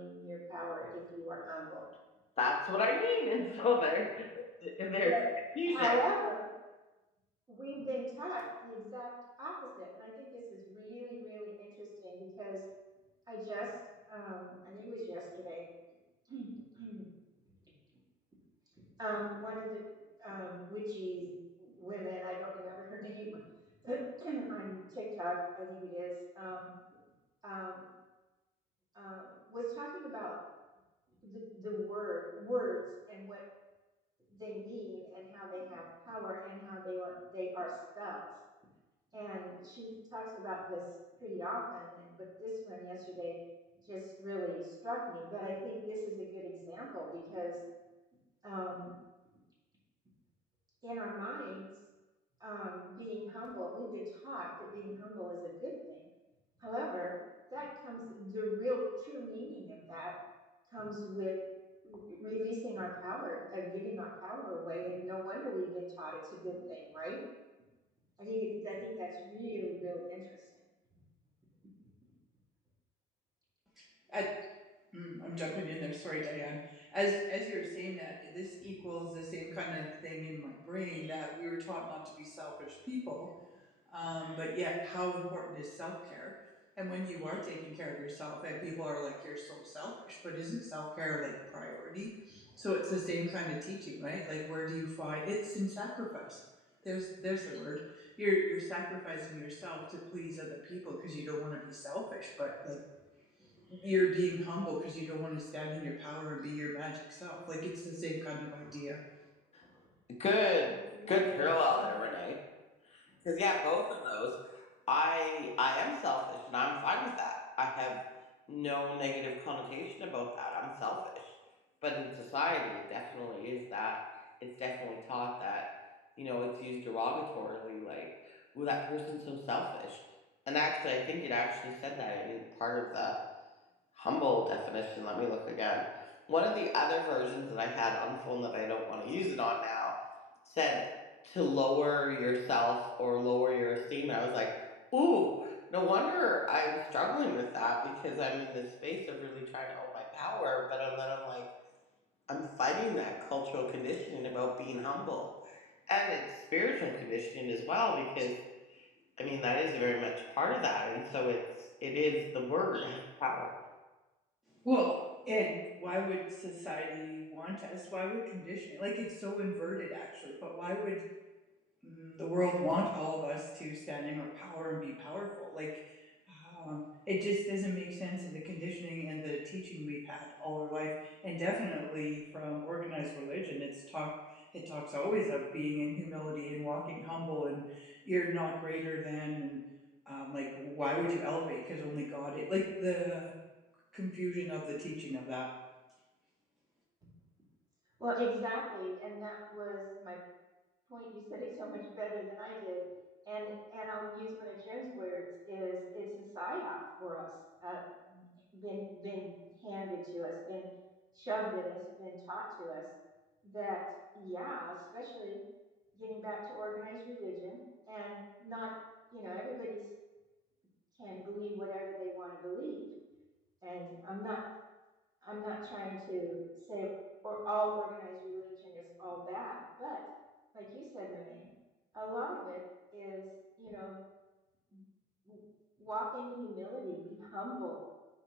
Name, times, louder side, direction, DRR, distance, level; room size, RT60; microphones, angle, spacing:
voice 1, 0.0-1.9 4.9-5.3 5.7-6.5 7.5-9.1 9.4-12.6 13.3-13.7 14.1-15.7 16.3-16.5 16.8-17.1 19.0-19.8 20.2-23.4 23.8-26.8 27.4-27.9 28.9-30.4 31.2-33.4 34.3-38.3 39.1-40.8 41.2-43.4 43.9-47.6 48.4-48.9 50.8-51.7 52.4-56.0 56.6-57.2 57.5-60.1 60.7-61.4 61.8-67.2 68.2-70.4 78.6-78.7 109.7-109.8 110.7-111.4 111.7-111.9 198.0-200.2 200.9-202.8 203.3-207.3 207.6-208.2 208.5-209.3 209.6-210.7 211.1-212.8 213.4-213.8 214.1-215.4 215.9-217.6 217.9-218.7 219.1-219.8 221.0-222.9 223.6-224.4 225.2-226.9 227.2-230.0 230.5-231.5 231.9-232.6 232.9-233.3 233.6-234.0 234.7-234.8 235.3-235.4 235.8-237.8, equal, 25° right, -5 dB, 2.4 m, -41 dB
voice 2, 2.4-5.1 5.6-5.9 109.5-109.6 110.2-110.8 111.1-112.4 113.2-118.0 118.5-121.3 121.8-124.0 124.4-125.7 126.2-130.0 130.5-133.1 134.0-139.9 140.5-140.9 141.2-144.5 144.9-151.4 152.3-155.6 155.9-158.3 159.2-161.4 161.8-163.5, left 3 dB, 40° left, 0 dB, 1.0 m, -34 dB
voice 3, 74.9-83.3 83.9-86.3 86.8-96.4 96.8-102.8 103.7-109.0 162.7-162.8 164.6-165.0 165.3-171.0 171.8-176.8 177.1-189.6 190.1-193.3 193.9-195.5, equal, ahead, -7 dB, 1.4 m, -38 dB
10.0 x 4.5 x 3.1 m, 1.1 s
cardioid pair, 110°, 17 cm